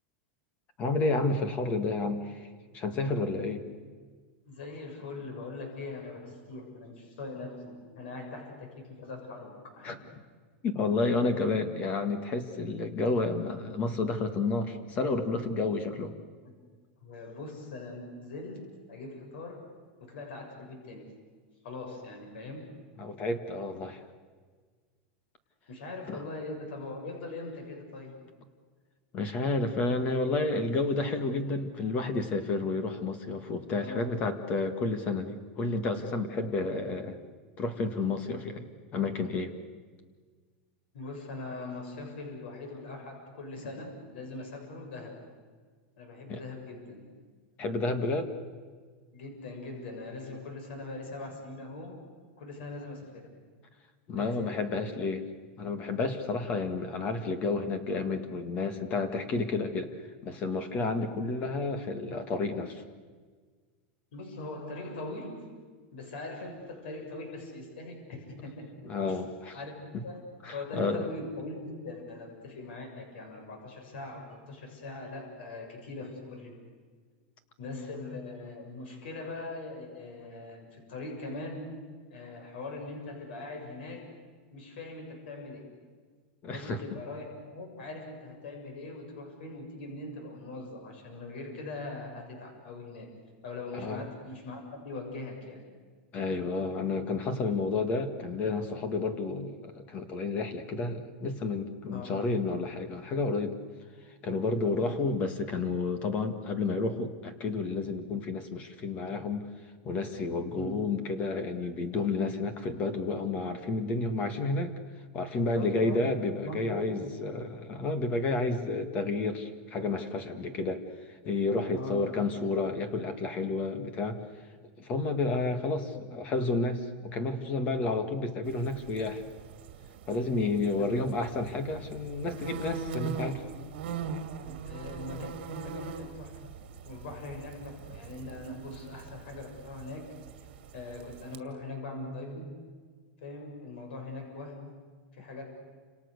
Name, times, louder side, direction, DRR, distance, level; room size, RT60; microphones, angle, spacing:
voice 1, 0.8-2.3 2.7-3.6 9.8-9.9 10.6-16.1 23.0-24.0 26.1-26.2 29.1-37.2 37.6-38.7 38.9-39.5 46.3-46.4 47.6-48.3 54.1-55.2 55.6-59.9 60.2-62.8 68.9-69.6 69.9-70.0 70.5-71.1 86.4-86.8 93.7-94.0 96.1-103.6 104.2-109.4 109.8-114.7 115.1-120.8 121.2-124.2 124.8-129.2 130.1-133.4, left 3 dB, 25° left, 9 dB, 1.8 m, -30 dB
voice 2, 4.5-9.5 9.8-10.0 17.0-18.6 18.9-19.6 20.0-21.0 21.6-22.6 25.7-28.1 33.8-34.1 36.3-36.7 40.9-45.2 46.0-47.0 49.1-52.0 52.4-53.3 54.1-54.4 54.7-54.9 64.1-65.4 65.9-68.7 69.1-69.2 69.5-70.2 70.5-76.5 77.6-81.8 82.1-84.0 84.5-85.6 86.5-93.1 93.4-95.6 101.9-102.2 104.6-105.1 110.5-110.8 115.4-116.0 116.4-117.1 121.7-122.0 125.9-126.1 130.7-131.1 134.4-136.4 136.8-140.1 140.7-142.5 143.2-144.7 145.1-145.4, left 2 dB, 70° left, 3 dB, 7.0 m, -41 dB
sound 1, 128.5-141.4, right 6 dB, 65° right, 2.5 m, -42 dB
29.5 x 27.0 x 6.7 m, 1.5 s
supercardioid pair, 180°, 6 cm